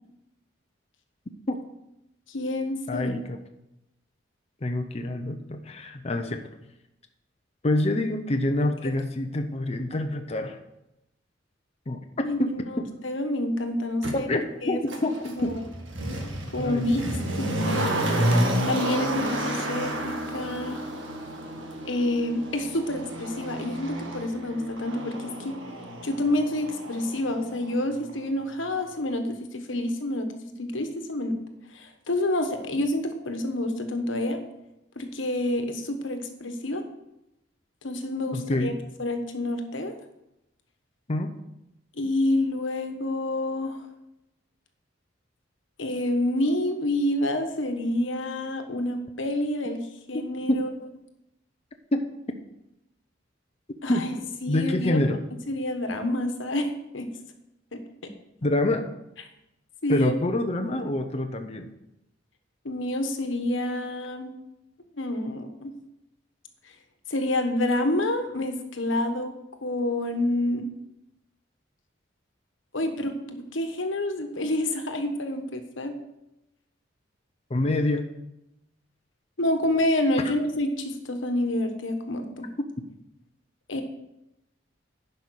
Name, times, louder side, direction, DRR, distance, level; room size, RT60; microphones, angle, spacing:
voice 1, 2.3-3.1 12.2-12.6 13.0-14.3 14.6-14.8 15.4-15.6 16.5-17.0 17.4-18.1 18.7-20.8 21.8-25.5 26.0-30.3 30.6-31.3 31.7-34.4 35.0-36.8 37.8-38.7 39.0-39.9 42.0-43.8 45.8-49.8 50.1-50.7 53.8-54.1 54.4-55.0 55.5-56.7 56.9-57.1 57.7-58.1 59.8-60.1 62.6-64.3 65.0-65.7 67.1-69.3 69.6-70.7 72.7-76.0 79.4-82.5 83.7-83.8, left 1 dB, 85° left, 6 dB, 1.3 m, -28 dB
voice 2, 2.9-3.4 4.6-6.5 7.6-10.6 11.9-12.9 14.1-15.6 16.6-16.9 19.7-19.8 38.3-38.8 41.1-41.3 50.5-50.6 51.9-52.1 53.9-54.1 54.5-55.2 58.4-58.9 59.9-61.7 77.5-78.1 80.2-80.3, left 1 dB, 35° left, 5 dB, 0.7 m, -26 dB
Motor vehicle (road), 14.0-14.1 14.9-27.8 28.1-28.2, right 1 dB, 80° right, 1.7 m, -30 dB
10.5 x 5.6 x 6.3 m, 0.88 s
head